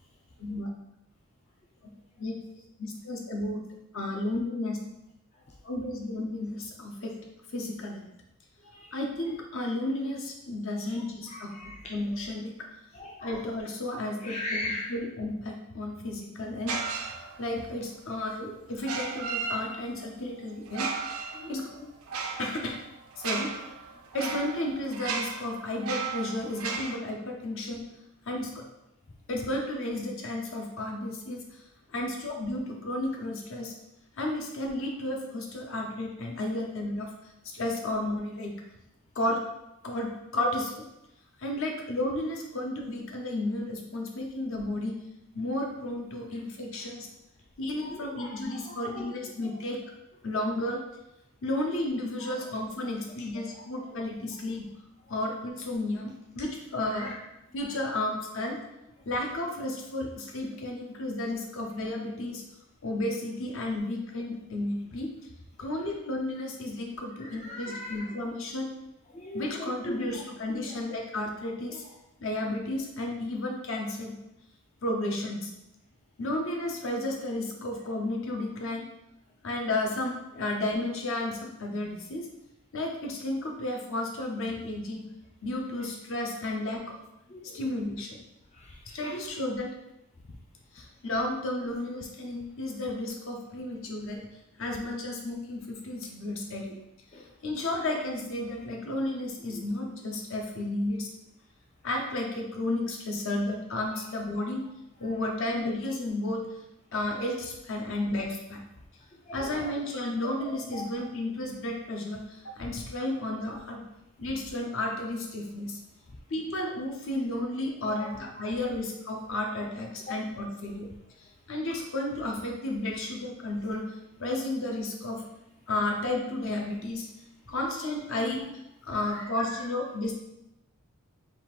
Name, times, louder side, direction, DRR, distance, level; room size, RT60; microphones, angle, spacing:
voice 1, 0.4-0.7 2.2-2.3 2.8-3.6 3.9-4.8 5.6-7.1 7.5-8.0 8.9-11.5 11.9-12.5 13.2-16.7 17.4-20.9 21.5-21.7 22.4-22.8 23.2-23.5 24.1-27.8 28.3-28.5 29.3-31.4 31.9-33.7 34.2-37.1 37.4-38.5 39.2-39.4 39.8-40.1 40.3-40.8 41.4-44.9 45.3-47.1 47.6-49.8 50.2-50.8 51.4-54.6 55.1-57.1 57.5-58.6 59.1-62.4 62.8-65.1 65.6-68.7 69.3-71.8 72.2-74.1 74.8-75.5 76.2-78.9 79.4-82.3 82.7-85.0 85.4-86.9 87.5-88.2 88.9-89.7 90.7-94.2 94.6-96.7 97.4-101.1 101.8-104.7 105.0-106.5 106.9-108.6 109.3-113.8 114.2-115.8 116.3-120.9 121.5-123.8 124.2-125.2 125.7-127.1 127.5-128.4 128.8-130.1, left 1 dB, 60° left, 1 dB, 0.7 m, -32 dB
voice 2, 8.6-9.0 10.8-11.8 12.9-13.4 14.2-15.0 18.8-18.9 21.3-21.9 46.3-46.4 46.8-46.9 47.8-49.1 49.4-49.6 52.2-52.5 53.3-53.9 55.1-55.2 56.8-57.2 57.6-57.8 60.4-60.6 67.2-68.3 69.1-70.8 71.7-71.8 85.8-85.9 87.3-87.6 88.5-89.2 90.3-90.4 97.1-97.3 99.5-99.6 104.3-104.5 109.3-109.7 110.2-110.9 112.6-112.9 116.1-116.2 117.8-118.8 119.3-119.6 120.1-120.2 120.6-120.7 128.1-128.2 128.9-129.7, left 2 dB, 30° left, -2 dB, 0.4 m, -41 dB
sound 1, 16.7-17.6 18.8-20.0 20.7-27.0, right 5 dB, 70° right, 0.5 m, -35 dB
3.7 x 2.5 x 4.4 m, 0.89 s
head